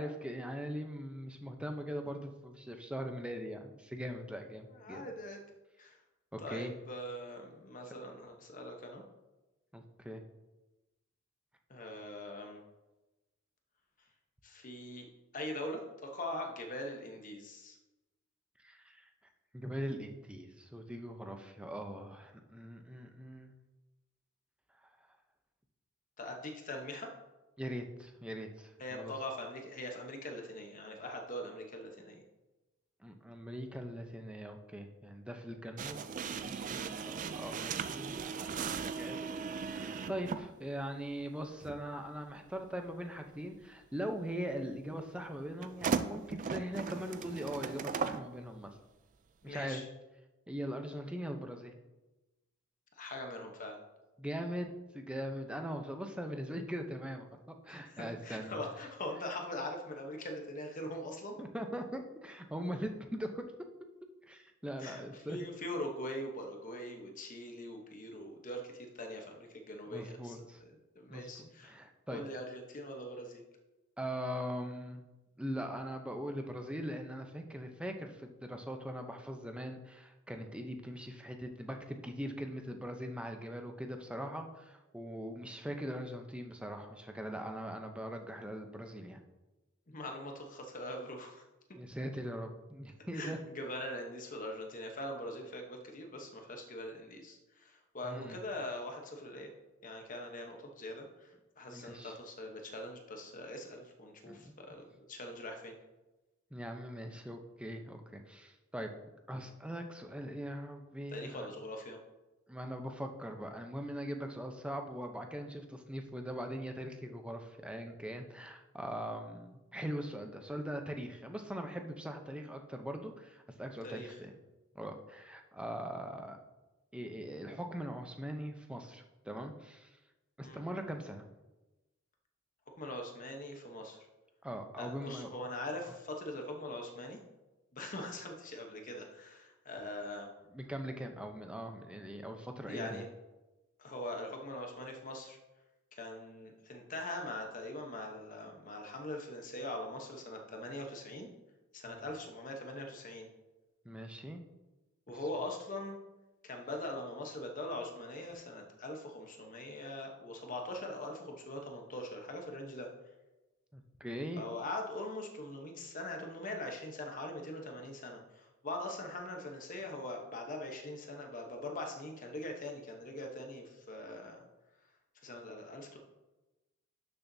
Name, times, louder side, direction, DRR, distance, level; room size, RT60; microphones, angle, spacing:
voice 1, 0.0-5.1 6.3-6.7 9.7-10.2 18.6-19.1 19.5-23.5 24.8-24.9 27.6-29.1 33.0-36.0 36.3-48.7 49.4-49.8 50.5-51.7 54.2-57.2 57.6-58.6 61.4-63.4 64.3-65.4 69.9-70.6 71.1-72.2 74.0-75.0 75.4-89.2 91.7-93.4 98.0-98.4 101.7-102.1 104.3-104.5 106.5-108.9 109.3-111.5 112.5-124.3 124.7-126.4 126.9-130.0 130.4-131.2 134.4-135.3 140.5-143.0 151.9-152.0 153.8-154.4 163.7-164.4, equal, 5° right, 4 dB, 0.7 m, -41 dB
voice 2, 4.7-5.4 5.8-6.0 6.4-9.0 11.7-12.6 14.4-15.1 15.3-17.8 26.2-27.1 28.8-32.2 49.4-49.9 52.9-53.8 57.7-61.3 64.8-71.7 72.1-73.4 89.9-91.4 93.1-99.5 99.8-105.8 111.1-112.0 123.8-124.2 130.4-130.6 132.8-134.1 134.8-137.2 137.7-140.3 142.7-143.1 143.8-145.4 145.9-151.3 151.7-153.3 155.1-156.0 156.4-162.9 164.4-174.5 175.2-176.0, left 1 dB, 40° left, 3 dB, 1.0 m, -42 dB
sound 1, 35.8-40.5 41.6-41.8 45.6-48.3, right 5 dB, 40° right, 0.4 m, -37 dB
12.0 x 6.8 x 2.7 m, 1.1 s
head